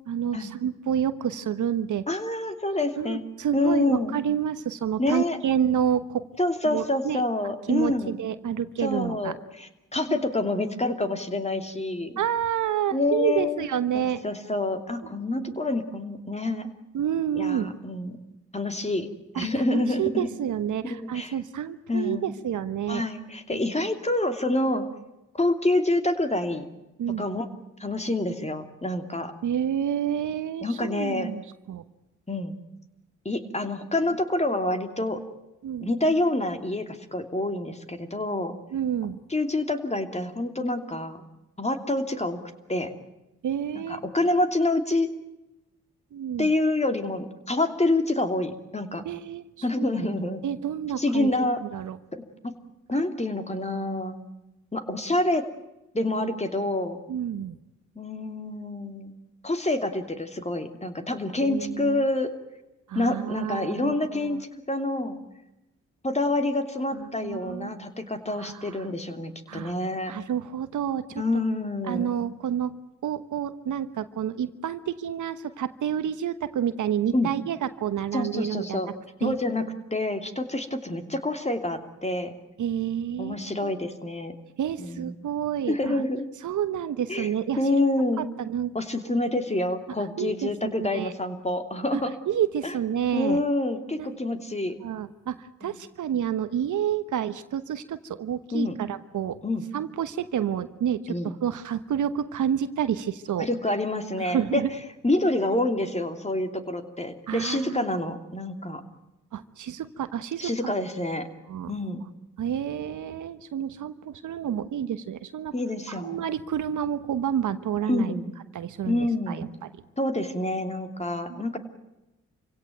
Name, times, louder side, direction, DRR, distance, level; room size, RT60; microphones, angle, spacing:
voice 1, 0.1-2.0 3.0-6.2 6.6-7.2 7.7-9.4 10.1-10.2 12.2-14.2 15.4-15.5 16.9-17.7 19.3-23.0 27.0-27.2 29.4-31.4 31.7-31.8 35.6-35.9 38.7-39.2 43.4-44.0 46.1-46.5 49.0-49.4 49.7-50.1 50.4-52.0 57.1-57.5 61.4-62.1 62.9-63.9 64.3-64.4 67.2-67.8 68.4-68.8 69.5-69.7 70.1-71.2 71.9-72.7 73.0-78.9 79.2-79.3 82.6-83.7 84.6-85.9 86.4-87.6 88.2-88.7 90.2-91.1 91.9-92.0 92.3-93.4 93.9-94.2 94.8-95.4 95.6-99.4 99.7-101.0 101.4-103.5 104.3-104.7 107.3-107.8 109.3-110.5 111.5-111.7 112.4-115.5 115.9-118.1 118.5-119.5 121.3-121.4, right 9 dB, 65° right, 12 dB, 1.2 m, -29 dB
voice 2, 2.1-3.2 3.5-4.2 5.0-5.4 6.4-8.2 8.8-12.2 12.9-13.6 13.9-16.7 17.3-18.2 18.5-19.1 19.3-20.3 20.9-21.3 21.9-22.3 22.9-24.8 25.4-26.6 27.2-27.4 27.8-29.3 30.6-31.3 32.3-32.6 33.2-35.2 35.8-38.5 39.3-41.3 41.6-42.4 42.7-42.9 43.7-45.1 46.4-49.0 49.6-50.4 51.0-51.6 52.4-52.5 52.9-54.2 54.7-55.4 55.9-57.0 58.0-59.1 59.4-62.3 62.9-64.4 64.7-65.2 66.0-70.1 71.2-72.1 77.1-77.3 78.1-78.9 79.2-79.6 79.9-82.3 83.2-84.3 84.8-85.2 85.7-86.3 87.1-88.3 88.7-92.1 92.6-92.7 93.1-94.7 95.6-95.8 98.5-98.8 99.4-99.6 101.1-101.3 103.4-104.6 105.0-108.8 110.4-111.3 111.7-112.0 115.5-116.3 117.9-118.3 118.8-119.4 120.0-121.6, left 2 dB, 20° left, 7 dB, 2.8 m, -27 dB
27.0 x 17.0 x 9.2 m, 0.97 s
supercardioid pair, 50°, 33 cm